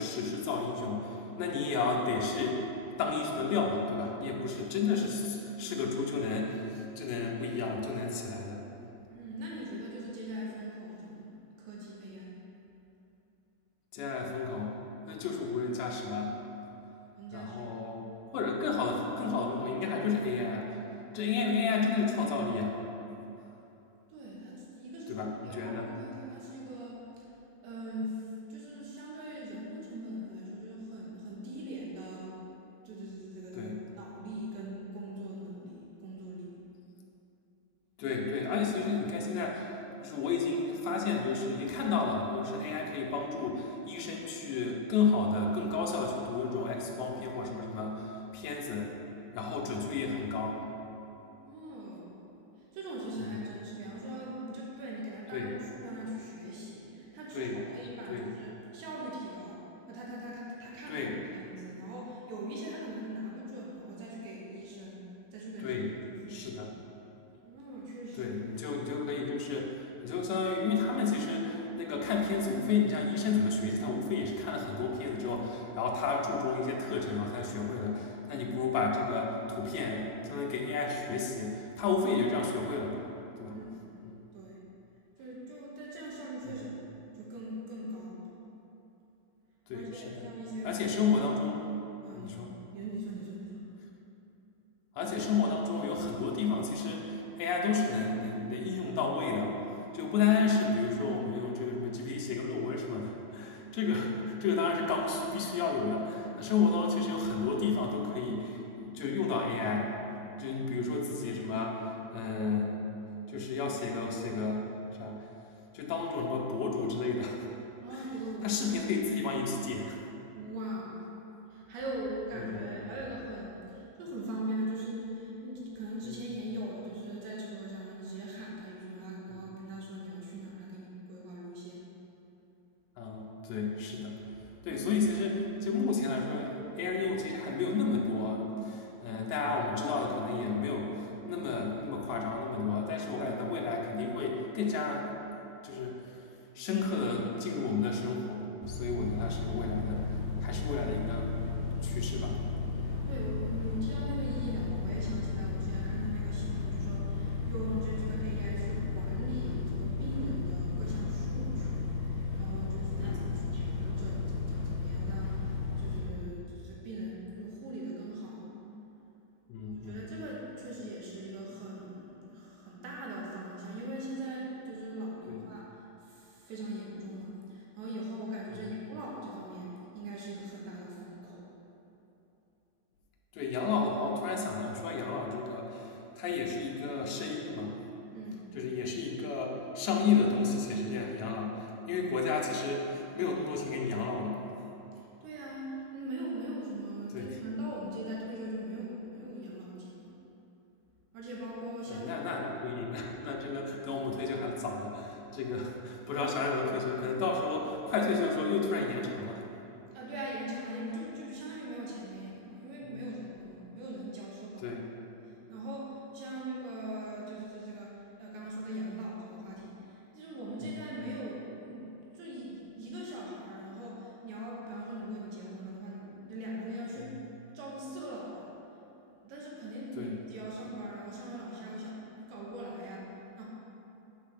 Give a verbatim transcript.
时势造英雄，那你也要得是当英雄的料，对吧？你也不是真的是是个猪就能就能不一样就能起来的。嗯，那你觉得就是接下来风口科技 A I？ 接下来风口那就是无人驾驶了，然后或者更好的更好的风口应该还就是 A I， 这 A I A I 真的是创造力啊。对，一个是对吧？你觉得？它是一个嗯。就是相对人工成本来说，就是很很低廉的，就是这个脑力跟工作能力、工作力。对对，而且其实你看现在，就是我已经发现，就是已经看到了，就是 A I 可以帮助医生去更好的、更高效的去读这种 X 光片或什么什么片子，然后准确率也很高。嗯，这种其实还真是，比方说，就对你给他大数让他去学习，他至少可以把就是效率提高，他他他他他看了片子，然后有一些他可能拿不准，然后再去给医生，再去给对，是的。嗯，确实。对，你就你就可以就是你就相当于，因为他们其实那个看片子，无非你像医生怎么学习，他无非也是看了很多片子之后，然后他注重一些特征，然后才学会的。那你不如把这个图片相当于给 A I 学习，他无非也就这样学会了，对吧？对，就就但这样效率确实就更更高。对，是的。而且生活当中，嗯，你说，你说你说你说。而且生活当中有很多地方，其实 A I 都是能能应用到位的，就不单单是比如说我们用这个什么 G P T 写个论文什么的，这个这个当然是刚需必须要有的。那生活当中其实有很多地方都可以就用到 A I， 就你比如说自己什么，嗯，就是要写个写个啥，就当这种什么博主之类的，他视频可以自己帮你去剪。哇，还有我感觉还有一个很就很方便的，就是你可能之前也有的，就是在车上你直接喊他一句，然后跟他说你要去哪，他给你规划路线。嗯，对，是的，对，所以其实就目前来说 ，A I 应用其实还没有那么多，嗯，大家我们知道的可能也没有那么那么夸张那么多，但是我感觉在未来肯定会更加就是深刻的进入我们的生活，所以我觉得它是个未来的，还是未来的一个趋势吧。对，你提到那个医疗，我也想起来，我之前看的那个新闻，就说用这个 A I 去管理这个病人的各项数据，然后就是他怎么去调整，怎么怎么样让就是就是病人护理的更好。嗯，我觉得这个确实也是一个很很大的方向，因为现在就是老龄化非常严重嘛，然后以后我感觉这养老这方面应该是一个很大的风口。对养老的话，我突然想到，说养老这个，它也是一个生意嘛，嗯，就是也是一个商业的东西。其实养老，因为国家其实没有那么多钱给你养老的。对呀、啊，没有没有什么，轮到我们这代退休就没有没有养老金，而且包括像那那不一定，那那这个等我们退休还早呢，这个不知道啥时候退休，可能到时候快退休的时候又突然延长了。啊，对啊，延长了，就就相当于没有钱给你，因为没有人没有人交社保。对。然后像那个就是这个呃刚刚说的养老这个话题，就是我们这代没有，就一一个小孩，然后你要比方说如果你结婚的话，你两个人要去照顾四个老人，但是肯定你要上班，然后上完老下个小孩搞不过来呀。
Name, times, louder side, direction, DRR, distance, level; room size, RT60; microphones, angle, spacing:
voice 1, 0.0-2.6 3.0-8.9 13.9-14.7 15.1-16.4 17.3-18.0 18.3-20.8 21.1-22.8 25.1-25.9 33.5-33.8 38.0-48.9 49.3-50.6 53.2-53.4 55.3-55.5 57.3-57.6 58.1-58.3 60.9-61.2 65.6-65.9 66.3-66.7 68.2-69.8 70.0-83.0 83.4-83.6 84.1-84.2 86.5-86.6 89.7-90.2 90.6-91.6 92.1-92.5 95.0-99.6 99.9-109.9 110.4-112.7 113.3-114.6 115.0-115.2 115.7-117.5 117.9-118.0 118.4-120.0 122.4-122.7 129.3-129.5 133.0-134.4 134.6-145.1 145.6-146.1 146.6-150.2 150.4-151.3 151.8-152.4 152.7-152.9 163.0-163.5 166.2-166.4 169.5-170.0 175.3-175.4 178.5-178.7 183.3-187.8 188.5-194.4 197.1-197.3 201.9-209.4 212.8-213.0 214.6-214.8 230.0-230.2, left 4 dB, 75° left, -1 dB, 2.7 m, -32 dB
voice 2, 9.0-12.4 17.1-17.6 18.4-18.5 24.1-27.0 27.6-32.4 32.8-36.6 51.4-52.3 52.7-65.8 66.1-66.6 67.4-68.3 83.5-84.0 84.3-84.6 85.2-86.7 87.1-88.4 89.7-90.7 92.0-93.6 103.7-103.9 117.8-118.8 120.3-121.1 121.5-131.8 134.7-135.0 152.8-168.5 169.6-175.6 176.0-181.5 188.1-188.5 195.0-200.1 201.1-202.2 206.1-206.3 209.9-214.7 215.5-227.2 227.5-228.5 229.2-233.4, right 1 dB, 75° right, -4 dB, 3.0 m, -41 dB
washing mashine light, 148.6-166.0, left 4 dB, 55° left, 3.1 m, -33 dB
9.1 x 4.0 x 6.4 m, 2.9 s
omnidirectional pair, 5.6 m